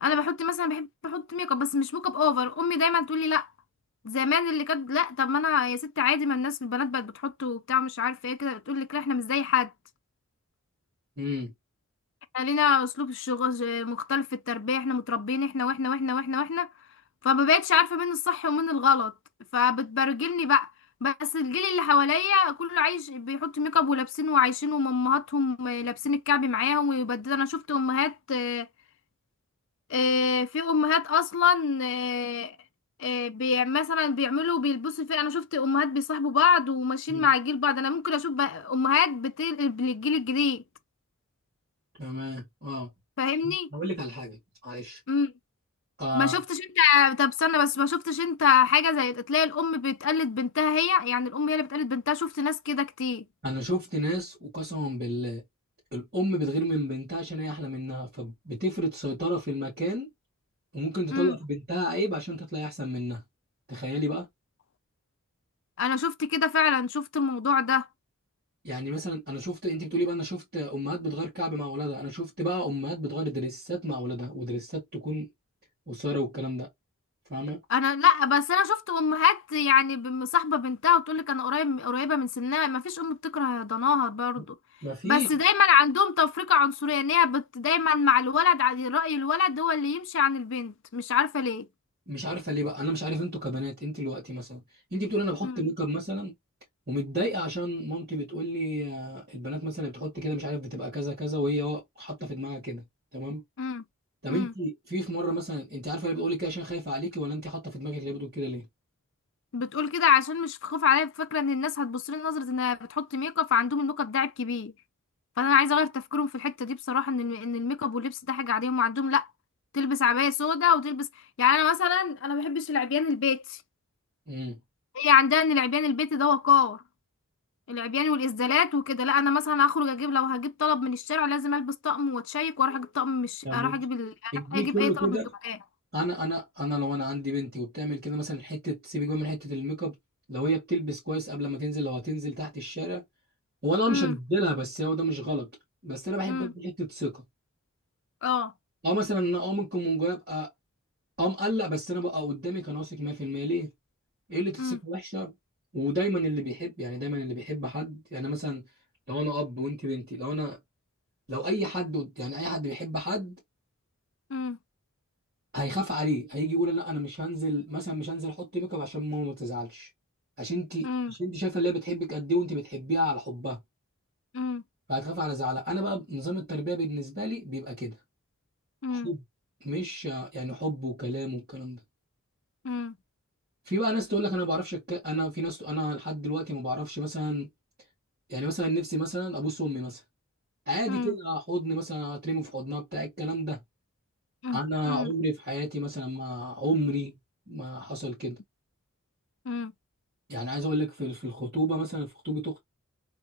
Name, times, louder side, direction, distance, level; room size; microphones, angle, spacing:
voice 1, 0.0-3.5 4.0-9.7 12.3-16.7 17.2-19.1 19.5-20.7 21.0-28.7 29.9-32.6 33.0-40.6 43.2-43.7 45.1-45.3 46.1-53.3 61.1-61.4 65.8-67.9 77.7-84.5 85.0-91.7 95.4-95.6 103.6-103.8 104.3-104.5 109.5-114.7 115.4-119.3 119.7-121.1 121.4-123.6 124.9-126.8 127.7-135.2 135.4-135.6 143.9-144.2 146.3-146.5 148.2-148.5 154.6-154.8 164.3-164.6 170.8-171.1 174.3-174.6 178.8-179.1 182.6-182.9 190.9-191.2 194.4-194.6 194.9-195.1 199.5-199.7, left 6 dB, 60° left, 0.5 m, -25 dB
voice 2, 11.2-11.5 37.1-37.3 42.0-42.9 43.4-45.0 46.0-46.4 53.4-55.4 55.9-60.1 60.7-63.2 63.7-64.3 68.6-75.3 75.9-76.7 77.3-77.6 84.8-85.3 92.1-94.6 94.9-96.3 96.9-102.8 103.1-103.4 104.2-108.7 124.3-124.6 133.4-133.8 134.3-135.3 135.9-139.9 140.3-143.0 143.6-145.5 145.8-147.2 148.8-150.5 151.2-153.7 154.3-155.3 155.7-158.6 159.1-160.6 161.3-163.4 165.5-169.9 170.4-173.6 174.9-178.0 179.0-179.2 179.6-181.8 183.7-187.5 188.3-190.0 190.7-193.6 194.5-197.2 197.5-198.4 200.3-202.6, equal, 45° right, 2.0 m, -31 dB
3.6 x 2.5 x 2.9 m
head